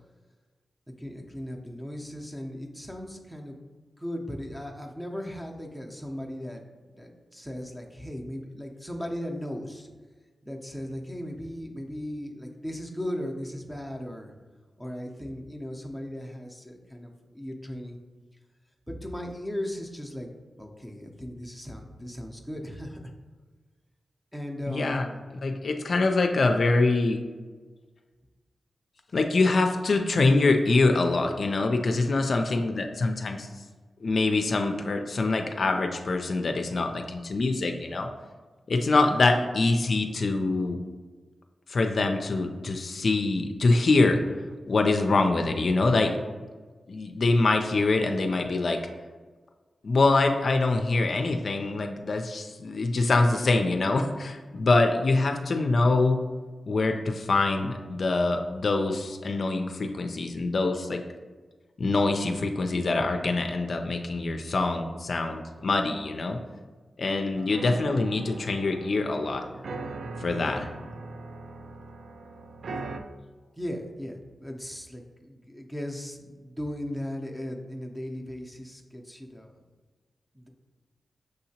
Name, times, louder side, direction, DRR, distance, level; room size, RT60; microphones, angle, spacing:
voice 1, 1.0-3.6 4.0-9.9 10.4-14.3 14.8-18.0 18.9-20.3 20.6-23.1 24.3-25.2 39.3-39.5 45.1-45.2 70.4-70.6 73.6-79.5 80.3-80.5, equal, 5° right, 2 dB, 0.7 m, -37 dB
voice 2, 24.7-25.1 25.4-27.2 29.1-33.5 34.0-38.1 38.7-40.8 41.7-44.2 44.6-46.1 46.9-48.8 49.8-56.2 56.7-61.0 61.8-66.4 67.0-69.4 70.2-70.7, left 3 dB, 60° left, 4 dB, 0.4 m, -24 dB
sound 1, 67.4-73.0, right 3 dB, 80° right, 0.4 m, -40 dB
6.4 x 2.8 x 2.8 m, 1.4 s
cardioid pair, 75°, 0 cm